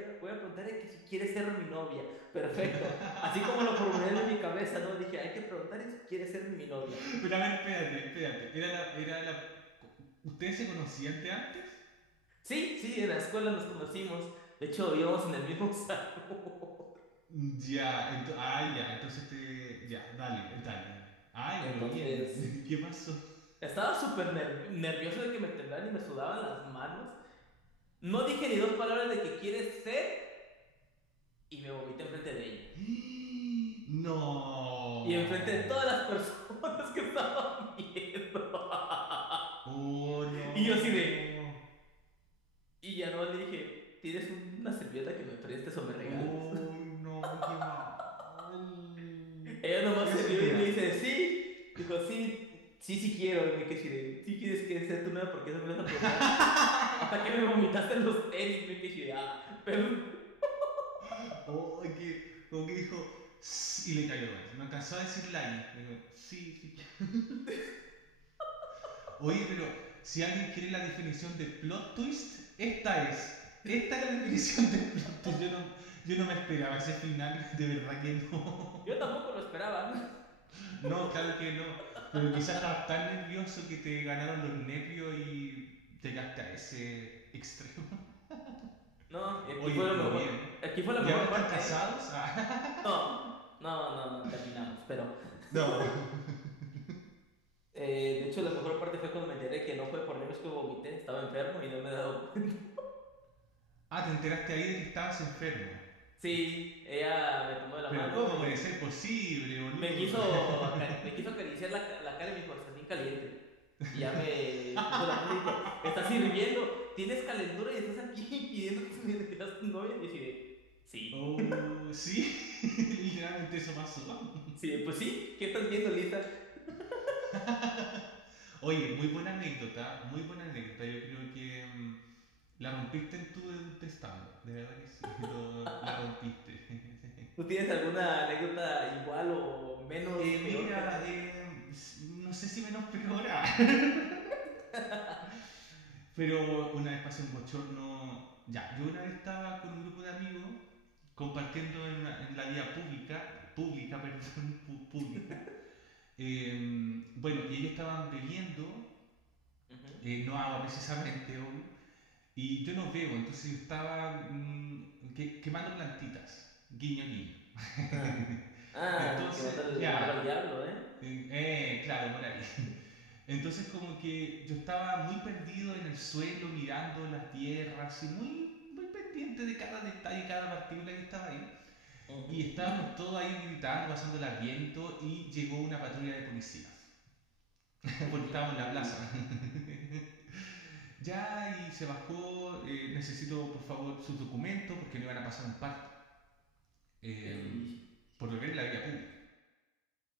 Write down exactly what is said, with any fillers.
voy a preguntar si quiere ser mi novia. Perfecto. Así como lo formulé en mi cabeza, ¿no? Dije, hay que preguntar si quiere ser mi novia. Pero a ver, espérate, espérate. Era la, era la... ¿Ustedes se conocían de antes? Sí, sí, en la escuela nos conocimos. De hecho, íbamos en el mismo salón. Ya, ento... ah, ya, entonces te... Ya, dale, dale. Ay, entonces... ¿Qué pasó? Estaba súper ner- nervioso de que me temblaran y me sudaban las manos. No dije ni dos palabras de que quieres ser y me vomité enfrente de ella. No. Y enfrente de todas las personas que estaban viendo. Oh, no. Y yo así de... Y ya no le dije, ¿tienes una servilleta que me prestes o me regales? Oh, no, qué mal. Ella nomás se vio y me dice, sí. Dijo, sí. Sí, sí quiero, y me quedé, sí quieres que sea tu nueva porque eso me vas a probar. Hasta que me vomitaste en los tenis, me quedé, ah, pero... Oh, que, como que dijo, y le cayó, me alcanzó a decir la I, digo, sí, sí. Oye, pero si alguien quiere la definición de plot twist, esta es, esta es la definición de plot twist, yo no, yo no me esperaba ese final, de verdad que no. Yo tampoco lo esperaba, ¿no? No, claro que no, pero quizás estabas tan nervioso que te ganaron los nervios y llegaste a ese extremo. No, aquí Oye, fue lo mejor. Bien. Aquí fue la mejor parte. ¿Ya están casados? Ah. No, no, no, no, terminamos, pero... No. eh, de hecho, la mejor parte fue cuando me enteré que no fue por nervios que vomité, estaba enfermo y no me he dado cuenta. Ah, ¿te enteraste ahí de que estabas enfermo? Sí, ella me tomó de la pero mano. ¿Cómo puede ser posible, boludo? Me quiso, me quiso acariciar la, la cara y me dijo, estás bien caliente. Y ya me puso la mano y dijo, estás hirviendo, tienes calentura y estás aquí pidiendo que me seas tu novia. Y dije, sí. Oh, sí, literalmente eso pasó. Sí, pues sí, ¿qué estás viendo, Lisa? Oye, muy buena anécdota, muy buena anécdota. Yo creo que... Um, la rompiste en tu testado, de verdad que sí, lo, la rompiste. ¿Tú tienes alguna anécdota igual o menos eh, peor? Mira, eh, no sé si menos peor, pero una vez pasé un bochorno, ya, yo una vez estaba con un grupo de amigos compartiendo en, una, en la vía pública, pública, perdón, pu- pública, eh, bueno, y ellos estaban bebiendo, uh-huh. eh, no agua precisamente, obvio. Y yo no bebo, entonces yo estaba mmm, que, quemando plantitas, guiño guiño. Ah, entonces, que ya, al diablo, ¿eh? Eh, claro, por ahí. Entonces como que yo estaba muy perdido en el suelo, mirando las tierras, y muy, muy pendiente de cada detalle, cada partícula que estaba ahí. Uh-huh. Y estábamos todos ahí gritando, pasando el aliento, y llegó una patrulla de policías. Porque estábamos en la plaza. Ya, y se bajó, eh, necesito por favor sus documentos porque me van a pasar un parte eh, por beber en la vía pública.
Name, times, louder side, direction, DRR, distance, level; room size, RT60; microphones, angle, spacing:
voice 1, 0.0-2.9 3.2-7.0 12.4-14.3 14.6-16.0 21.6-22.3 23.6-27.1 28.0-30.1 31.5-32.6 35.0-39.4 40.3-41.2 42.8-43.7 44.0-46.6 49.4-52.4 52.8-56.2 57.2-59.9 60.6-60.7 67.5-67.7 73.6-73.7 78.9-80.1 89.1-90.2 90.6-91.7 92.8-93.1 93.6-95.5 97.7-102.6 106.2-108.6 109.8-113.3 113.9-115.5 115.8-116.7 117.0-120.3 120.9-121.1 121.4-121.6 124.6-126.4 126.7-127.0 135.8-135.9 137.4-140.9 144.7-145.2 159.7-160.0 167.9-168.2 168.7-170.9 182.1-182.4 188.0-189.0 197.2-197.7, equal, ahead, -4 dB, 0.7 m, -36 dB
voice 2, 2.6-4.3 6.8-9.4 10.2-11.8 17.3-23.3 32.7-35.8 39.7-41.6 46.0-47.9 48.2-49.6 50.0-50.6 51.8-51.9 55.8-57.3 61.0-67.4 68.9-78.8 80.5-85.6 86.0-88.0 88.3-88.6 89.3-90.5 91.0-92.9 94.2-94.6 95.5-97.0 103.9-105.8 107.9-111.0 112.2-112.3 113.8-115.9 121.1-124.6 127.3-131.9 132.6-137.3 140.2-144.3 145.2-150.6 151.2-153.3 153.6-155.4 155.7-158.8 160.0-162.0 162.4-166.4 166.7-170.1 171.0-186.9 187.8-195.8 197.0-197.6 198.2-199.0, right 4 dB, 40° right, -1 dB, 0.4 m, -38 dB
2.8 x 2.2 x 2.7 m, 1.2 s
hypercardioid pair, 90°, 0 cm